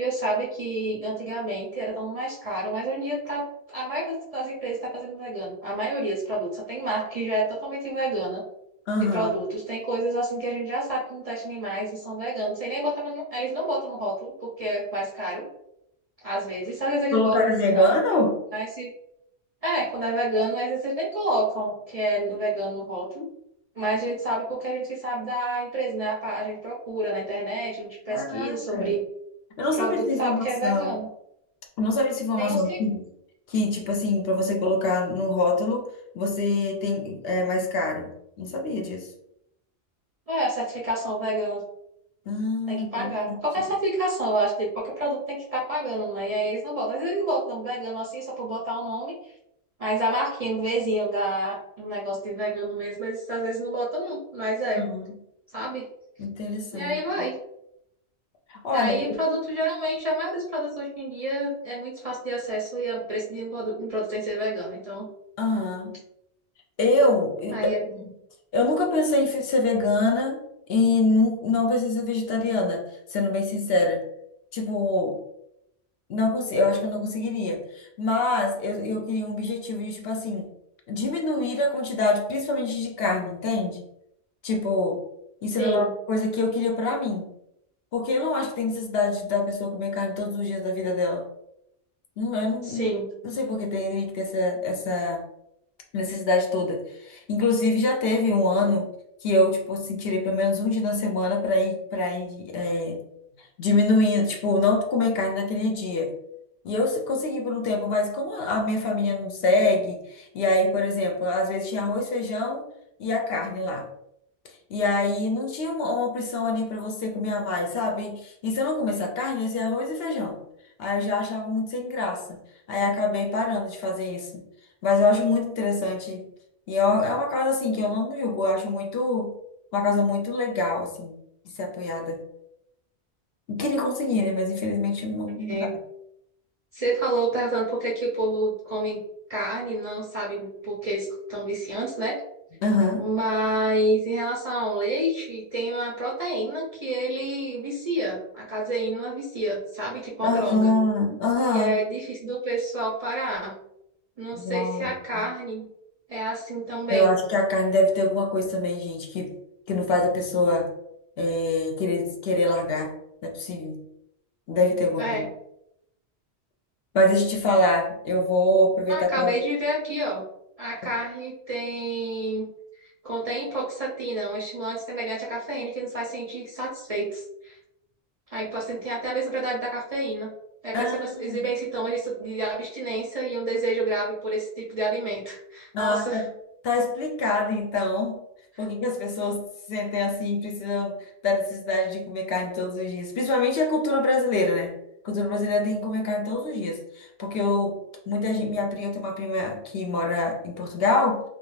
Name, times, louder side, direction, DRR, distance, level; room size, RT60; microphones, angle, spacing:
voice 1, 0.0-3.4 3.7-8.4 9.1-15.5 16.2-17.9 18.5-18.9 19.6-23.2 23.8-29.0 29.8-31.1 32.4-32.8 40.3-41.6 42.7-49.1 49.8-54.8 55.5-55.9 56.7-57.3 58.7-65.1 67.5-68.0 85.6-85.9 92.6-93.1 135.5-135.7 136.7-139.0 139.3-142.2 143.0-150.7 151.5-153.5 154.2-155.6 156.1-157.1 165.0-165.3 168.9-170.2 170.6-172.5 172.8-177.6 178.3-180.3 180.6-186.2 188.5-188.6, right 1 dB, 45° right, -4 dB, 0.5 m, -28 dB
voice 2, 8.9-9.3 17.1-18.4 28.1-28.9 29.6-31.0 31.8-33.1 33.5-35.9 36.1-38.1 38.4-39.1 42.3-43.4 54.8-55.1 56.2-57.0 58.5-59.2 65.4-65.9 66.8-67.8 68.5-70.4 70.7-72.8 73.1-74.0 74.5-75.2 76.1-80.5 80.9-83.8 84.4-85.0 85.4-87.3 87.9-91.2 92.2-92.9 93.2-95.2 95.9-98.9 99.2-103.0 103.6-106.1 106.6-112.6 113.0-113.9 114.7-120.4 120.8-122.4 122.7-124.4 124.8-126.3 126.7-129.3 129.7-131.2 131.6-132.2 133.5-135.7 142.6-143.1 150.2-151.7 154.3-155.3 156.9-159.3 159.7-160.7 161.2-162.9 163.2-163.8 164.5-165.2 166.9-169.3 170.8-170.9 180.7-181.5 185.7-186.3 186.6-188.2 188.6-191.0 191.2-194.7 195.0-197.8 198.1-201.2, left 2 dB, 65° left, 3 dB, 0.7 m, -25 dB
2.4 x 2.3 x 3.0 m, 0.77 s
omnidirectional pair, 1.1 m